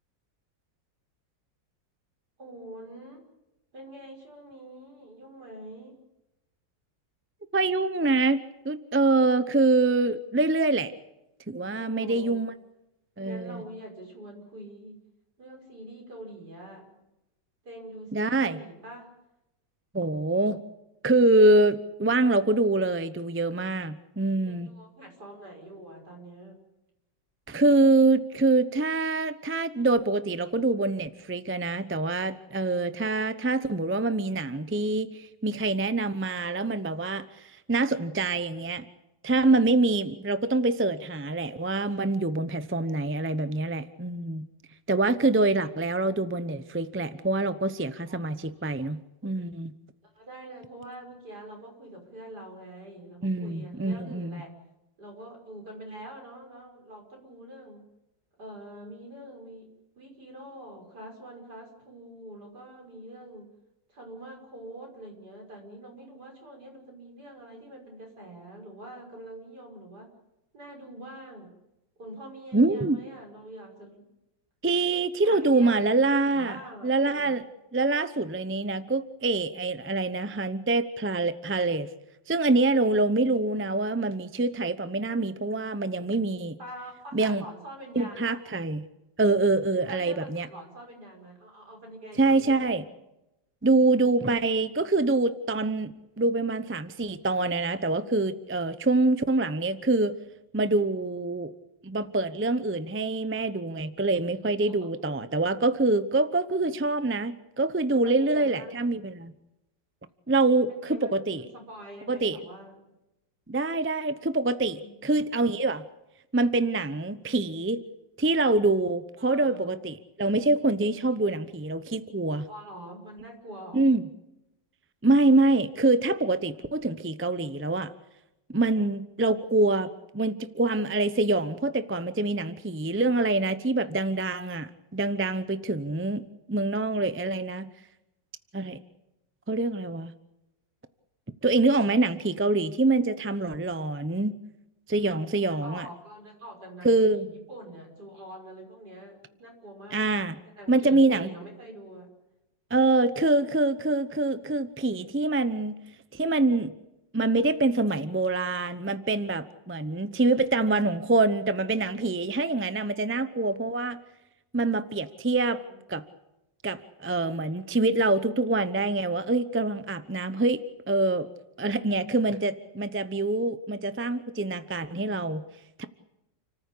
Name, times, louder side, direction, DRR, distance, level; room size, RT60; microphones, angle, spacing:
voice 1, 2.4-3.2 3.7-5.9 11.8-12.4 13.2-15.0 15.4-17.0 17.6-19.1 24.5-26.6 48.1-48.2 48.6-48.7 49.2-49.3 50.1-54.5 55.0-57.8 58.4-59.7 59.9-63.5 63.9-70.1 70.5-71.5 72.0-74.0 75.2-77.4 86.6-88.4 89.9-92.8 104.6-104.9 107.9-108.9 110.7-112.9 114.8-115.1 119.2-119.7 122.5-123.9 145.1-152.1 165.6-165.8, right 1 dB, 60° right, 1 dB, 6.6 m, -45 dB
voice 2, 7.5-10.9 11.5-12.5 13.2-13.6 18.1-18.6 19.9-20.6 21.0-24.7 27.5-38.8 39.2-44.5 44.9-49.7 53.2-54.4 72.5-73.0 74.6-76.6 76.8-77.4 77.7-81.9 82.3-86.6 87.1-87.4 87.9-88.8 89.2-90.5 92.2-92.8 93.6-100.2 100.5-101.5 101.8-109.3 110.3-111.4 112.1-112.4 113.5-115.8 116.3-117.8 118.2-122.5 123.7-124.1 125.0-127.9 128.5-137.7 138.5-138.8 139.5-140.1 141.4-144.3 144.9-145.8 146.8-147.3 149.9-150.4 150.7-151.3 152.7-155.8 156.1-156.7 157.1-164.0 164.5-165.6 165.9-166.0 166.6-171.3 171.6-175.4 175.8-175.9, right 2 dB, 15° right, 12 dB, 0.4 m, -25 dB
30.0 x 14.5 x 8.6 m, 0.93 s
omnidirectional pair, 2.0 m